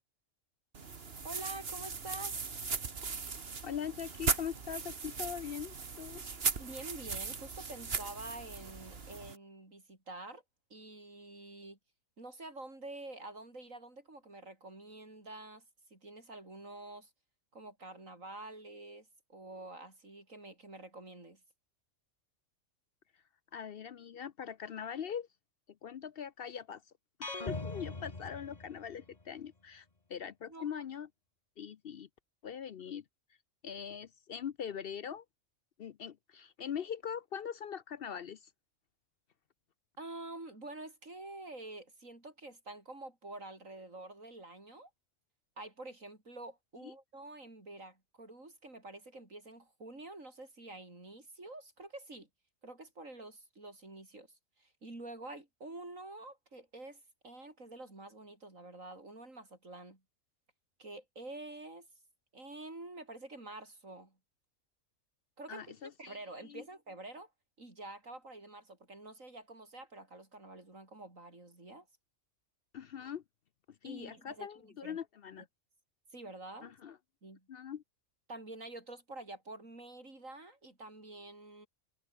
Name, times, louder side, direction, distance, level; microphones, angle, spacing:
sound 1, 0.7-9.4, right 5 dB, 50° right, 1.8 m, -38 dB
voice 1, 1.2-2.4 6.6-10.4 10.7-11.8 12.2-15.6 15.9-17.1 17.5-21.4 30.5-30.8 40.0-44.9 45.6-52.3 52.6-54.3 54.6-60.0 60.8-61.9 62.3-64.2 65.4-67.3 67.6-71.9 73.8-75.0 75.3-75.5 76.1-76.7 77.2-77.5 78.3-81.7, right 2 dB, 85° right, 6.2 m, -48 dB
voice 2, 3.6-6.2 23.5-25.3 25.8-26.8 27.2-31.1 31.6-32.1 32.4-33.0 33.6-35.2 35.8-38.5 46.8-46.9 65.5-66.2 66.4-66.6 72.7-73.2 73.8-75.5 76.6-77.0 77.5-77.8, left 8 dB, 55° left, 0.7 m, -42 dB
sound 2, 27.2-29.2, left 3 dB, 30° left, 2.1 m, -41 dB
omnidirectional pair, 1.3 m